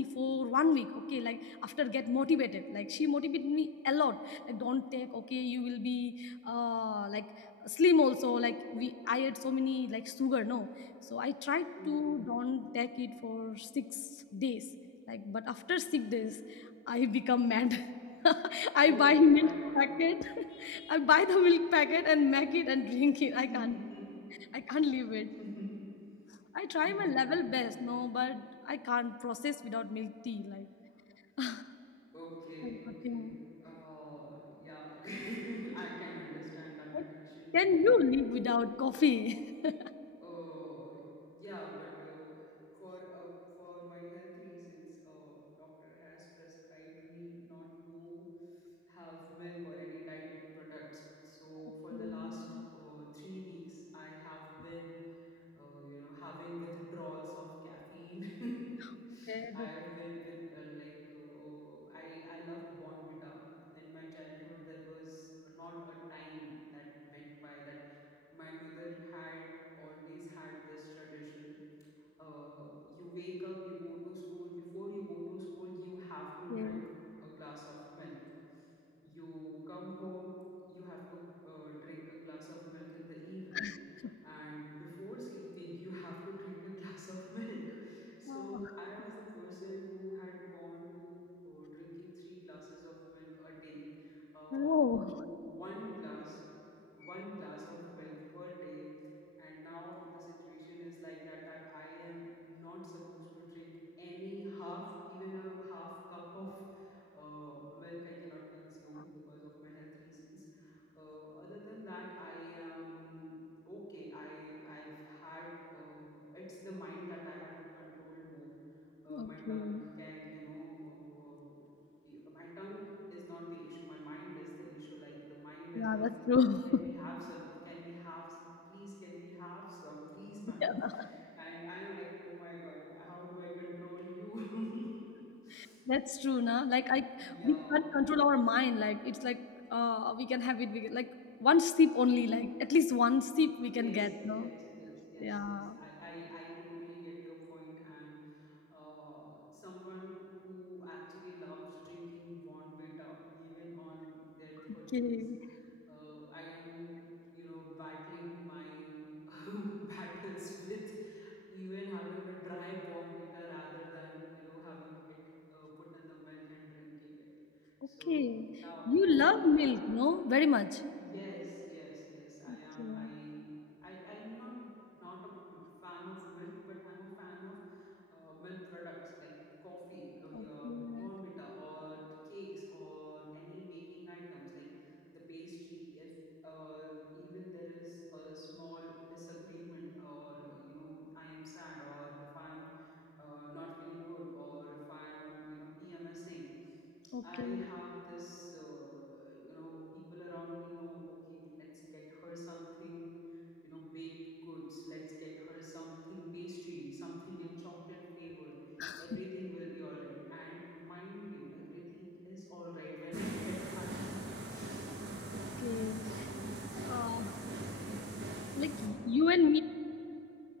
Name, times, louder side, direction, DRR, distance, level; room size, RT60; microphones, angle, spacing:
voice 1, 0.0-7.2 7.6-10.7 11.1-13.9 14.3-14.6 15.1-17.9 18.2-19.5 19.7-23.7 24.5-25.3 26.5-30.7 31.4-31.6 32.6-33.4 36.9-37.0 37.5-39.9 51.9-52.7 59.3-59.7 76.5-76.8 83.5-83.7 88.3-88.6 94.5-95.1 119.1-119.8 125.8-126.8 130.6-130.9 135.9-139.4 139.7-141.1 141.4-144.5 145.2-145.8 154.9-155.4 168.1-168.5 168.9-170.8 172.5-173.1 180.3-181.1 197.1-197.7 208.8-209.0 215.6-216.3 216.8-217.3 218.6-219.6, left 6 dB, 80° left, 17 dB, 0.4 m, -30 dB
voice 2, 11.7-12.2 18.8-19.9 23.3-25.1 25.4-25.8 26.8-27.6 32.1-33.3 33.6-38.0 40.2-42.5 42.8-48.3 48.5-52.4 52.7-71.6 72.2-76.8 77.2-78.2 78.6-78.7 79.0-80.3 80.7-96.4 97.0-99.1 99.4-103.7 104.0-113.4 113.7-118.5 119.0-121.7 122.0-126.3 126.6-135.8 137.2-138.1 143.7-157.0 157.3-165.2 165.5-167.3 167.6-169.9 170.9-173.5 173.8-174.7 174.9-179.3 179.6-186.1 186.4-196.5 197.2-214.9 216.0-218.1 218.5-219.3, equal, 20° left, -5 dB, 3.2 m, -48 dB
sound 1, 213.1-218.9, right 1 dB, 70° right, 1.3 m, -42 dB
13.5 x 9.4 x 7.2 m, 3.0 s
head